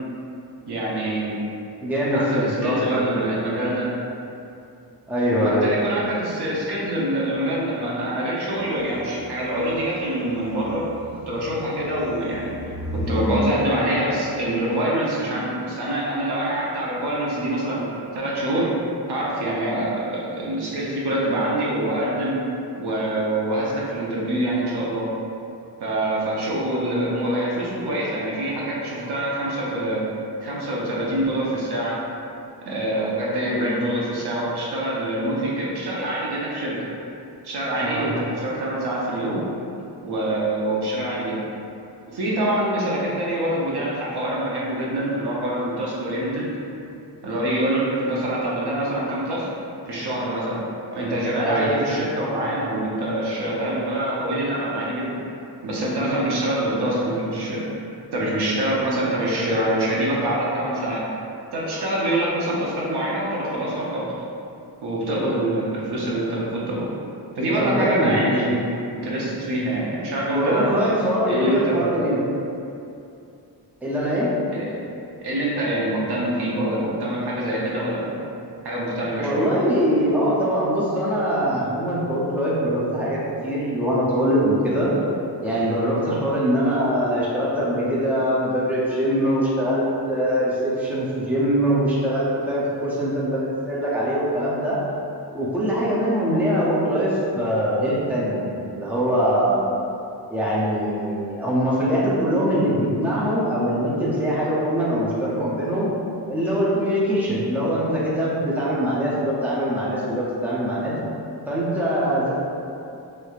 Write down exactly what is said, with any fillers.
يعني جامد نفس السكيلز فشخ. برضو للمجال ده. طب ايوه. انت عندك سكيلز للمجال ده، ما قابلت شغل يعني؟ مش الحاجه العروض دي جات لي من من بره، كنت بشوفها كده ويعني كنت بعوز اقدم عليها، بس الريكويرمنتس مش عندي. بس انا انا لو انا قعدت على الريكويرمنتس دي مثلا ثلاث شهور، هعرف يعني السكيلز دي كلها تبقى عندي واقدم و- وهسلك في الانترفيو يعني ان شاء الله. ف- فشو يعني فلوسه كويسه يعني، في حاجات شفتها خمسة في خمسة وثلاثين دولار في الساعه، آه، حاجات تانية أربعين دولار في الساعه، وبتشتغل ريموتلي كده، بتشتغل عادي كأنك في شركه، بتشتغل عادي، انت اه. بتشتغل ثمان ساعات في اليوم و- وبتشتغل عادي جدا. وفي طبعا شركات تانية برضه بتعمل حوار انا بحبه جدا، اللي هو حوار التاسك اورينتد، اللي هو يجي يقول لك مثلا تعمل لنا مثلا كام تاسك في الشهر مثلا، انت شغال عادي في ايوه. الشركه ومعاهم، انت شغال بقى طويل الامد عادي جدا، بس انت مثلا بتشتغل بالتاسك، انت مش انت مش بتشتغل مثلا، انت مش مش هيجيبك بعدد ثمان ساعات، انت بتشتغل بيقول لك مثلا تاسكات معينه وانت بتخلصها وخلاص، وبتقبض ال- الفلوس اللي انت المفروض تقبضها. فدي برضه طب حاجه انا جامد. يعني انترستد فيها يعني، مش عارف هو انت الورك لايف اه ايه اللي بيقول لك انت برضو ايه اللي انا ايه. ايه اللي انت يعني مهتم فيه برضه؟ مهتم بحاجه زي كده ولا حاجه مختلفه شويه؟ والله اه طبعا، بص انا عموما كورك لايف جربت حاجات كتير وانا طالب وكده. يعني جربت حوار ان انا اشتغلت قبل كده مدرب جيم، واشتغلت ريسبشن في جيم، واشتغلت فاهم في الكول سنتر اللي انا لسه قايل لك عليه والكلام ده. وكل حاجه منهم ليها ورك لايف غير التانية، يعني اللي هو يعني هم في الاخر كلهم اللي بيجمعهم، او اللي ممكن تلاقي حاجه كومن او مشتركه ما بينهم، اللي هو الكوميونيكيشن، اللي هو انت كده بتتعامل مع ناس وده بتتعامل مع ناس وده بتتعامل مع ناس. فانت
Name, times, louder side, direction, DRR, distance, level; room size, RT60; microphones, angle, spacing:
voice 1, 0.7-1.3 2.1-3.9 5.4-10.8 11.3-12.5 12.9-17.8 18.1-18.7 19.1-22.4 22.8-25.1 25.8-30.1 30.4-32.0 32.6-36.8 37.4-39.4 40.0-41.4 42.1-46.5 47.2-49.5 49.9-50.6 50.9-55.1 55.6-57.8 58.1-61.0 61.5-64.1 64.8-66.9 67.3-68.6 68.9-70.7 71.3-71.9 74.5-74.7 75.2-78.1 78.6-79.5, right 1 dB, 75° right, -5 dB, 0.8 m, -25 dB
voice 2, 1.8-3.4 5.1-6.0 37.8-38.1 51.4-51.7 67.5-68.3 70.3-72.2 73.8-74.3 79.2-84.9 85.4-94.8 95.3-98.4 98.7-99.7 100.3-105.9 106.3-111.0 111.5-112.3, equal, 5° right, -7 dB, 0.4 m, -22 dB
sound 1, 8.5-13.4, left 1 dB, 70° left, 0.7 m, -35 dB
3.2 x 3.1 x 2.3 m, 2.7 s
wide cardioid pair, 145°, 40 cm